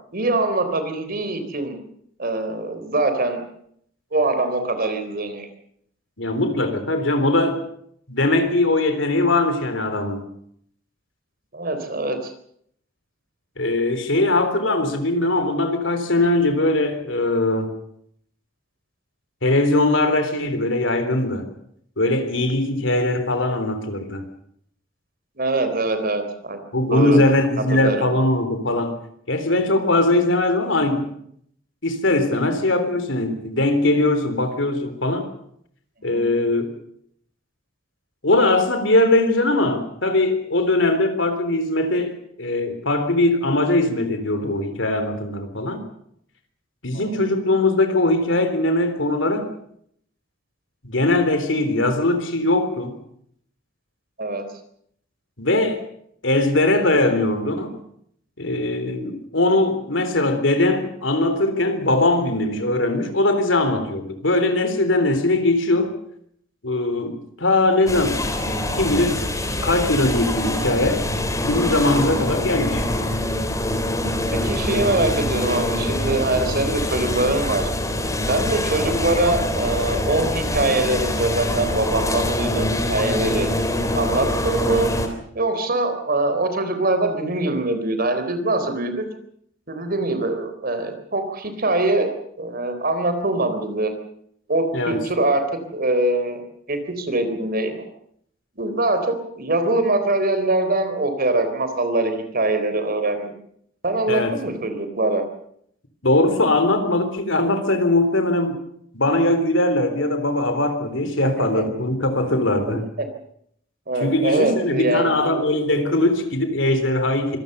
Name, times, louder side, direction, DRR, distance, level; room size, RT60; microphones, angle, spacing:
voice 1, 0.1-1.8 2.2-3.4 4.1-5.5 11.5-12.3 25.4-26.6 26.9-27.2 27.7-28.0 36.1-36.3 46.9-47.1 54.2-54.4 74.3-77.7 78.3-83.5 83.9-84.9 85.3-89.0 89.7-93.9 94.5-95.4 95.7-96.4 96.7-97.9 98.6-103.3 103.8-105.2 111.5-111.6 113.0-113.1 113.9-115.1, right 2 dB, 50° right, 8 dB, 4.0 m, -23 dB
voice 2, 6.2-7.6 8.1-10.2 13.6-17.7 19.4-21.5 22.0-24.2 26.7-28.9 29.3-31.1 31.8-35.3 36.0-36.7 38.2-45.8 46.8-49.5 50.8-52.9 55.4-55.8 56.2-57.8 58.4-66.0 66.6-68.3 68.7-69.3 69.6-71.0 71.4-72.9 94.7-95.0 104.1-104.3 106.0-108.6 108.9-112.9 114.0-117.4, left 2 dB, 70° left, 8 dB, 3.8 m, -20 dB
slow birds and bees, 67.9-85.1, left 1 dB, 15° left, 3.5 m, -24 dB
25.5 x 19.5 x 6.8 m, 0.68 s
head